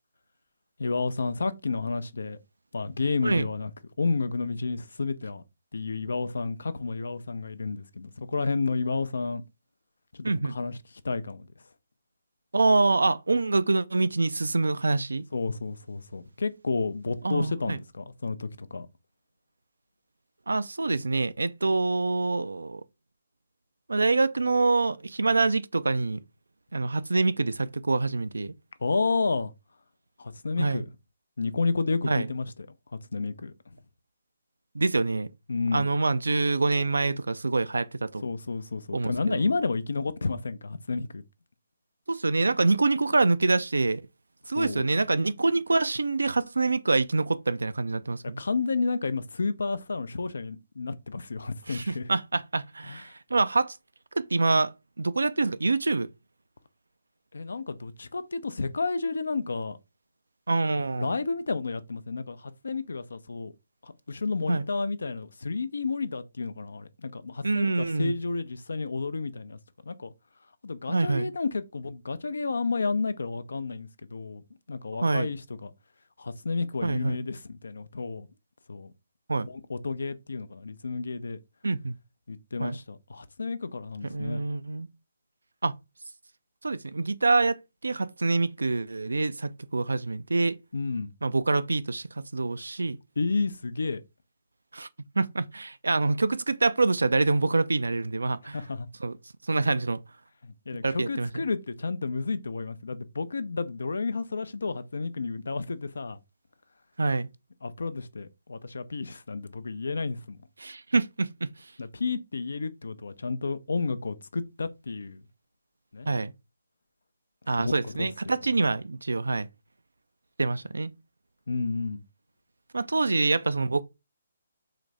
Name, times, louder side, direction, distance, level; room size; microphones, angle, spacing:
voice 1, 0.8-2.4 2.7-3.7 4.0-5.4 5.7-9.4 10.1-10.8 11.0-11.5 15.3-18.9 28.8-29.5 30.2-30.9 31.4-32.5 33.1-33.5 35.5-35.9 38.2-41.2 44.6-44.8 48.4-52.1 52.9-53.0 57.3-59.8 61.0-63.5 63.8-70.1 70.6-75.7 76.2-78.3 78.7-78.9 79.5-81.4 82.3-84.4 90.7-91.1 93.2-94.0 98.5-98.9 100.4-106.2 107.6-110.4 111.8-115.2 115.9-116.1 117.6-118.4 121.5-122.0, left 4 dB, 70° left, 0.5 m, -31 dB
voice 2, 10.2-10.6 12.5-15.2 17.2-17.8 20.5-22.8 23.9-26.2 26.7-28.5 30.6-30.8 32.0-32.3 34.7-35.3 35.7-38.2 38.9-39.5 42.1-44.0 44.5-48.4 51.7-53.8 54.2-54.7 55.0-56.1 60.5-61.2 64.5-64.7 67.4-68.1 70.9-71.3 75.0-75.3 76.8-77.2 79.3-79.5 81.6-82.0 82.6-82.8 84.1-84.9 85.6-85.8 86.6-90.6 91.2-93.0 94.7-94.9 95.2-98.6 99.0-99.1 99.5-100.0 100.8-101.4 107.0-107.3 110.6-111.5 116.1-116.3 117.5-119.5 120.4-120.9 122.7-123.8, right 3 dB, 80° right, 0.3 m, -26 dB
3.9 x 2.6 x 3.2 m
figure-of-eight pair, 145°, 0 cm